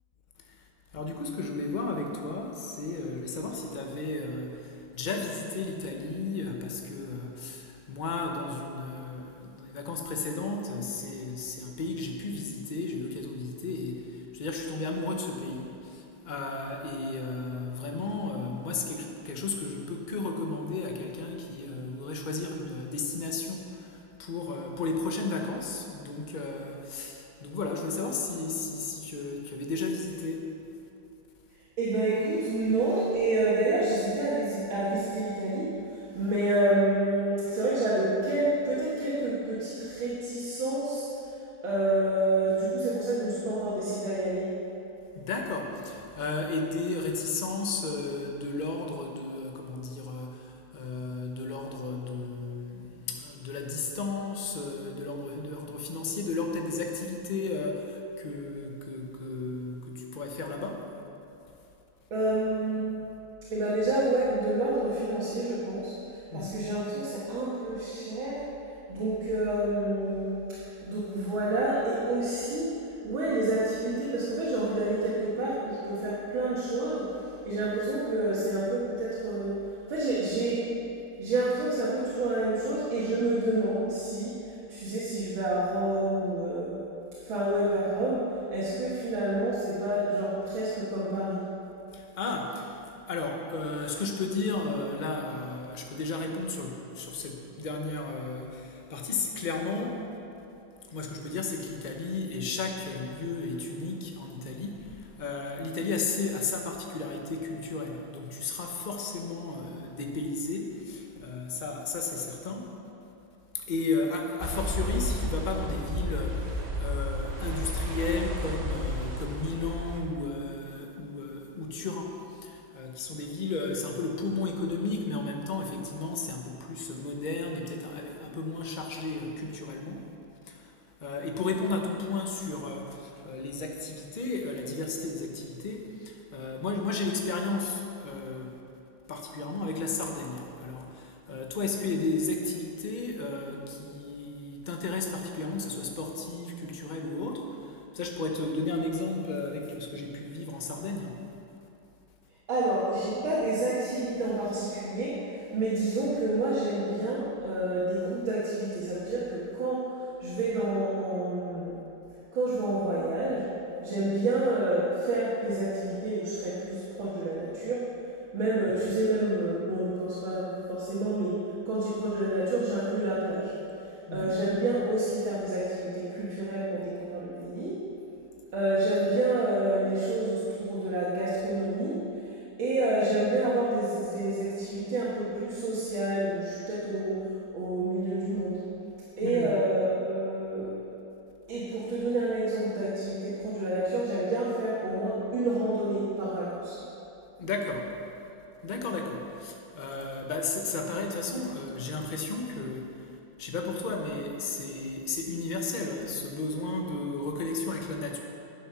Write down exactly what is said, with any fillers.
Alors du coup, ce que je voulais voir avec toi, c'est, euh, je voulais savoir si tu avais déjà visité l'Italie, euh, parce que euh, moi, dans, une, euh, dans les vacances précédentes, c'est c'est un pays que j'ai pu visiter, j'ai eu l'occasion de visiter, et je veux dire, je suis tombé amoureux de ce pays. Euh, et euh, vraiment, euh, moi, c'est quelque, quelque chose que je peux que recommander à quelqu'un qui euh, voudrait choisir une destination pour, euh, pour les prochaines vacances. Donc, euh, donc voilà, je voulais savoir si, si, si tu, tu avais déjà visité. Eh ben écoute, non, et euh, d'ailleurs j'hésitais à, vis- à visiter l'Italie, mais euh, c'est vrai que j'avais quel- peut-être quelques petites réticences, euh, du coup c'est pour ça que je ne me suis pas encore décidée à y aller. D'accord. Euh, et des réticences euh, de l'ordre de, euh, comment dire, euh, euh, de l'ordre de, de la distance, euh, de l'ordre de l'ordre financier, de l'ordre peut-être des activités euh, que, que, que, que tu pourrais faire là-bas. Euh, et ben déjà, ouais, de l'ordre financier, je pense, parce que j'ai l'impression que c'est un peu cher. Donc, euh, donc voilà, et aussi, ouais, les activités, parce qu'en fait, j'ai envie d'aller quelque part où je peux faire plein de choses, et j'ai l'impression que c'est un peu peut-être. euh, En fait, j'ai j'ai- j'ai l'impression que c'est un peu toujours la même chose, et je me demande si, tu sais, si je vais à Rome, ou, euh, enfin, ouais, vers Rome, est-ce que finalement, c'est pas genre presque comme Paris? Ah, alors, euh, ce que je peux dire, euh, là, euh, je peux déjà répondre sur, sur cette dernière euh, partie, c'est clairement, moi ce que je peux dire, c'est que l'Italie, et chaque lieu est unique en Italie, euh, l'Italie a, ses- a sa particularité culturelle, donc tu seras forcément euh, dépaysé, euh, ça, ça c'est certain. Et euh, a, a fortiori, si tu ne vas pas dans des villes euh, industrielles comme, euh, comme Milan ou, euh, ou, euh, ou Turin, euh, qui sont des villes, euh, c'est un peu le poumon économique, mais en même temps, effectivement, c'est un peu plus moderne et peut-être un, un peu moins chargé euh, culturellement. Euh, et pour répondre à ton point sur euh, les activités, euh, la diversité des activités, euh, moi, moi j'ai l'expérience euh, particulièrement avec la Sardaigne. Alors, euh, toi, est-ce qu'il y a des activités euh, qui t'intéressent particulièrement, que ce soit sportive, culturelle ou autre? Ça, je pourrais te donner un exemple avec ce que j'ai pu vivre en Sardaigne. Alors, j'ai pas des activités en particulier, mais disons que moi j'aime bien euh, des groupes d'activités. Ça veut dire que quand je vais dans, quand je vais en voyage, j'aime bien euh, faire des activités où je serai plus proche de la nature. Même, euh, tu sais, même, euh, bon, on ne pense pas forcément, mais quand tu es proche de la nature, j'inclus la plage. Euh, j'aime bien aussi faire des activités culturelles pour découvrir le pays. Euh, j'aime bien euh, les choses autour de la gastronomie. Et euh, j'aime bien avoir des, des activités un peu plus sociales, où je suis peut-être au, au milieu du monde. Et, Hmm. euh, et pour te donner un exemple d'activité proche de la nature, j'aime bien faire au moins une randonnée par vacances. D'accord, d'accord, d'accord. Euh, bah, ça, ça paraît de toute façon, euh, j'ai l'impression que, je sais pas pour toi, mais c'est c'est universel, ce besoin de reconnexion avec la nature.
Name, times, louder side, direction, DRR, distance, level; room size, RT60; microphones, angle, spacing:
voice 1, 0.9-30.5 45.1-60.8 66.3-66.5 91.9-100.0 100.9-112.7 113.5-130.1 130.4-130.7 131.0-138.5 139.1-151.2 174.1-174.3 189.2-189.5 197.4-197.9 198.6-203.1 203.4-208.2, left 3 dB, 40° left, 2 dB, 0.6 m, -34 dB
voice 2, 31.8-35.7 35.9-41.1 41.6-44.5 62.1-62.8 63.5-65.9 66.3-68.4 68.9-72.7 73.0-77.0 77.4-79.5 79.9-80.6 81.2-84.4 84.7-86.8 87.2-88.2 88.5-91.4 152.5-159.8 160.2-161.8 162.3-163.4 163.8-167.8 168.3-171.3 171.7-173.5 174.1-177.7 178.5-182.0 182.6-187.1 187.5-188.6 189.2-190.8 191.5-196.8, right 1 dB, 80° right, -7 dB, 2.3 m, -28 dB
sound 1, 114.4-120.0, left 1 dB, 40° right, 0.6 m, -32 dB
10.5 x 6.6 x 6.1 m, 2.8 s
omnidirectional pair, 2.2 m